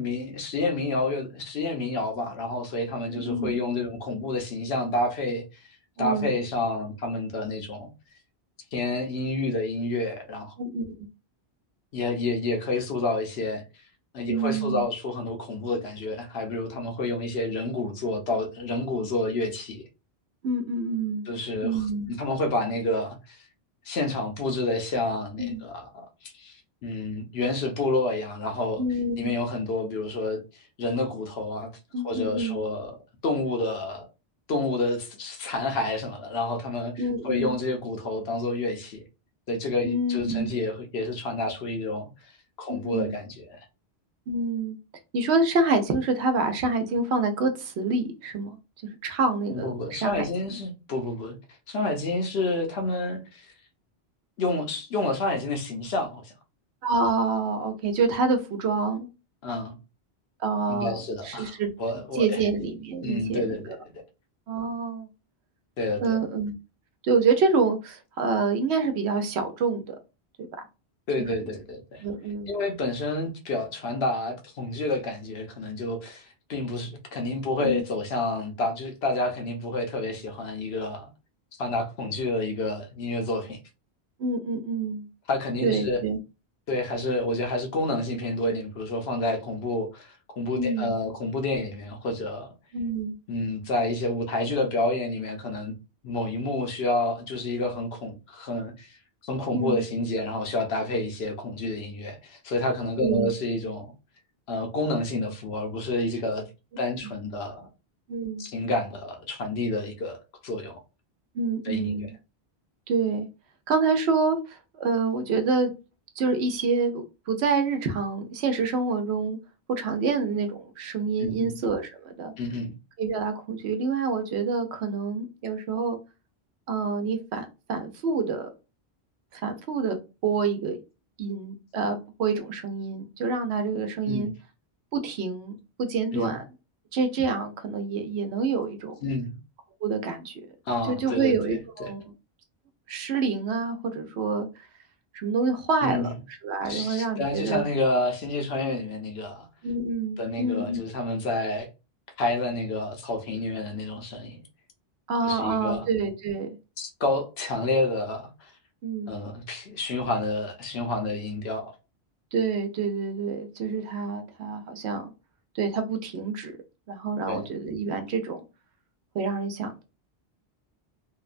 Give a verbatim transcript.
民实验民谣乐实验民谣吧，然后所以他们就是会用这种恐怖的形象搭配搭配上他们的那种偏阴郁的音乐，然后也也也可以塑造一些，也会塑造出很多恐怖的感觉。还比如他们会用一些人骨做到人骨做乐器，嗯嗯嗯，就是他们会把那个现场布置的像那个。嗯，原始部落一样，然后里面有很多，比如说人的骨头啊，或者说动物的动物的残骸什么的，然后他们会用这些骨头当做乐器，对，这个就是整体也会也是传达出一种恐怖的感觉。嗯，你说的《山海经》是他把《山海经》放在歌词里是吗？就是唱那个不不，《山海经》是不不不，《山海经》是他们用用了《山海经》的形象，好像。哦 ，OK， 就是他的服装，嗯，哦，应该是的，是是借鉴里面一些，嗯，对对对对对，哦，对的对的，嗯嗯，对，我觉得这种呃应该是比较小众的，对吧？对对对对对，嗯嗯，因为本身表传达恐惧的感觉，可能就并不是肯定不会走向大，就是大家肯定不会特别喜欢一个传达恐惧的一个音乐作品，嗯嗯嗯，它肯定是。对，还是我觉得还是功能性偏多一点，比如说放在恐怖恐怖电呃恐怖电影里面，或者嗯，在一些舞台剧的表演里面，可能某一幕需要就是一个很恐很很恐怖的情节，然后需要搭配一些恐惧的音乐，所以它可能更多的是一种呃功能性的服务，而不是这个单纯的情感的传递的一个作用。嗯，的音乐。对，刚才说，呃，我觉得。就是一些不在日常现实生活中不常见的那种声音、音色什么的，可以表达恐惧。另外，我觉得可能有时候，呃，你反反复的、反复的播一个音，呃，播一种声音，就让它这个声音不停、不间断，这这样可能也也能有一种恐怖的感觉，就就会有一种失灵啊，或者说。什么东西坏了、嗯、是吧？就会让你就像那个《星际穿越》里面那个，嗯嗯的那个，就是他们在开在那个草坪里面的那种声音，啊、就是一个对对高强烈的，嗯、呃、循环的循环的音调。对对对对，就是它它好像对它不停止，然后让我觉得一般这种会让人想。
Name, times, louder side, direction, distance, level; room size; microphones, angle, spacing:
voice 1, 0.0-5.7 6.0-7.9 8.7-10.5 11.9-13.6 14.1-19.9 21.3-23.4 23.8-28.8 29.2-31.7 32.0-32.9 33.2-34.1 34.5-39.0 39.5-42.1 42.6-43.6 49.5-51.4 51.7-53.5 54.4-56.3 59.4-59.8 60.7-62.4 63.0-64.0 65.8-66.3 71.1-72.0 72.5-81.1 81.5-83.6 85.3-86.0 86.7-92.5 93.3-95.7 96.0-99.0 99.2-103.9 104.5-106.4 106.8-107.7 108.4-110.8 111.6-112.1 121.2-121.5 122.4-122.7 134.1-134.3 136.1-136.3 139.0-139.4 140.7-141.3 141.8-141.9 145.8-146.1 146.6-149.5 150.2-151.7 152.2-154.4 155.2-155.9 156.8-158.5 159.1-161.7 167.3-167.5, left 2 dB, 75° left, 0.9 m, -29 dB
voice 2, 3.1-3.5 6.0-6.3 10.6-10.8 14.3-14.8 20.4-21.3 21.6-22.1 25.4-25.6 28.8-29.3 31.9-32.6 37.0-37.5 39.8-40.5 42.7-43.1 44.3-44.8 45.1-48.6 49.0-50.6 56.8-59.1 60.4-61.0 61.2-61.7 62.1-63.6 64.5-65.1 66.0-66.5 67.0-70.0 70.4-70.5 71.4-71.5 72.0-72.5 77.6-77.8 84.2-85.1 85.6-86.2 90.6-90.9 92.7-93.2 99.5-99.8 103.0-103.3 107.0-107.1 108.1-108.5 111.3-112.1 112.9-113.3 113.7-115.7 116.2-119.4 119.7-122.3 123.0-126.0 126.7-128.5 129.3-130.8 131.2-134.3 134.9-136.4 136.9-138.9 139.8-140.4 140.9-142.1 142.9-144.5 145.1-146.1 146.4-147.6 149.6-150.8 155.1-156.5 158.8-159.1 162.3-165.1 165.5-166.5 166.9-168.4 169.1-169.8, right 4 dB, 90° right, 0.9 m, -27 dB
2.9 x 2.2 x 2.4 m
omnidirectional pair, 1.1 m